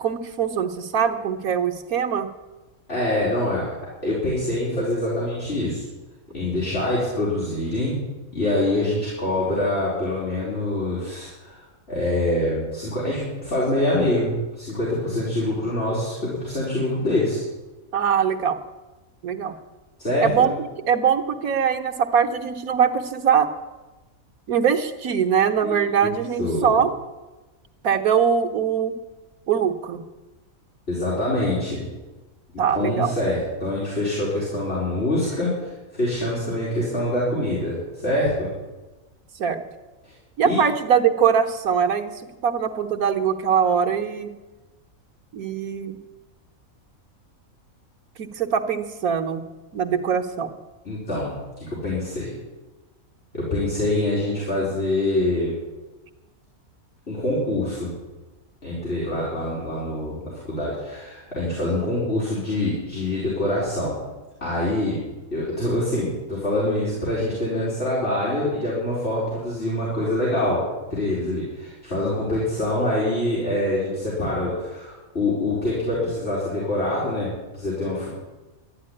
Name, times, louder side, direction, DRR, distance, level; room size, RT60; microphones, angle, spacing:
voice 1, 0.0-2.3 17.9-18.6 19.2-19.6 20.2-23.5 24.5-26.9 27.8-28.9 29.5-30.0 32.6-33.1 39.4-39.6 40.4-42.1 42.4-44.3 45.3-46.0 48.2-49.4 49.7-50.5, right 7 dB, 90° right, 5 dB, 1.6 m, -22 dB
voice 2, 2.9-3.7 4.0-5.8 6.3-7.9 8.3-11.6 11.9-17.4 20.0-20.5 25.6-25.8 26.4-26.8 30.9-31.9 32.5-38.5 40.4-40.6 50.8-52.3 53.3-55.5 57.1-57.9 58.6-64.0 64.4-65.0 65.3-70.6 70.9-78.1, left 1 dB, 45° left, -8 dB, 4.9 m, -25 dB
12.0 x 11.5 x 9.9 m, 1.2 s
omnidirectional pair, 1.5 m